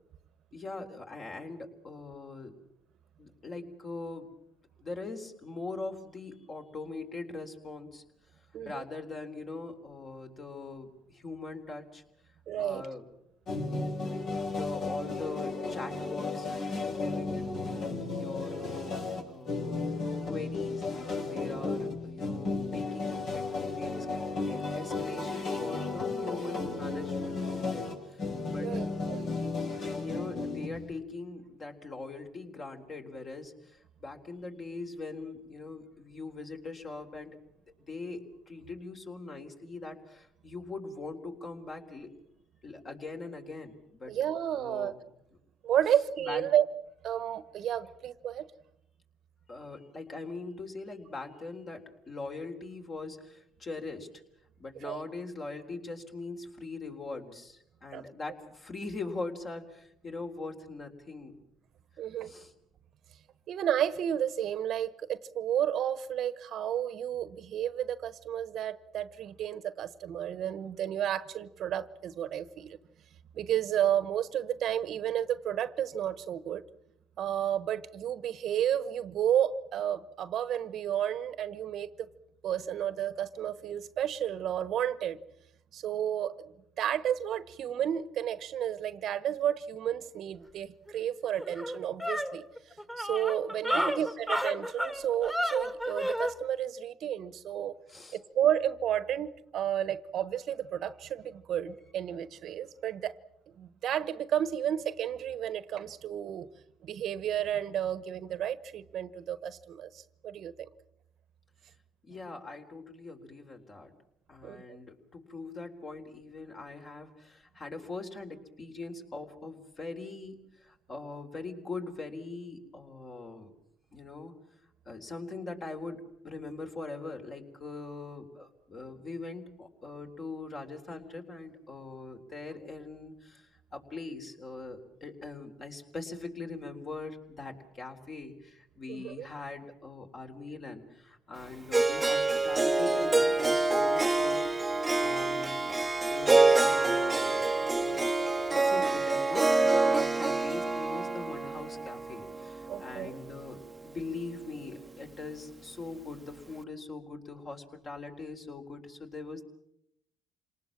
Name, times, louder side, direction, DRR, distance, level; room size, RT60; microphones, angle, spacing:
voice 1, 0.5-2.5 3.2-4.3 4.8-8.0 8.6-12.0 12.5-13.1 13.9-14.0 14.5-19.0 19.3-19.8 20.3-24.0 24.5-28.7 30.0-37.4 37.9-42.1 42.6-44.1 44.6-44.9 46.3-46.5 49.5-54.1 54.6-61.4 62.3-62.5 93.7-94.0 97.9-98.2 112.0-113.9 114.3-123.5 123.9-124.3 124.9-145.8 146.1-147.5 147.8-159.4, left 3 dB, 40° left, 4 dB, 3.9 m, -42 dB
voice 2, 8.5-8.8 12.5-12.8 28.6-29.3 44.1-44.9 45.6-46.7 47.0-48.5 54.8-55.0 57.9-58.0 62.0-62.3 63.5-72.8 73.3-76.6 77.2-82.1 82.4-85.2 85.7-86.3 86.8-92.4 93.0-97.8 98.1-103.2 103.6-106.5 106.8-109.9 110.2-110.7 114.4-114.6 138.9-139.3 152.7-153.2, right 10 dB, 60° right, 16 dB, 1.1 m, -32 dB
sound 1, 13.5-30.9, left 3 dB, 60° left, 5.4 m, -34 dB
sound 2, 90.9-91.0 91.4-96.3, equal, 10° left, 2.2 m, -32 dB
Harp, 141.7-153.9, right 3 dB, 15° right, 0.9 m, -27 dB
28.0 x 19.0 x 7.4 m, 0.80 s
supercardioid pair, 85°, 0 cm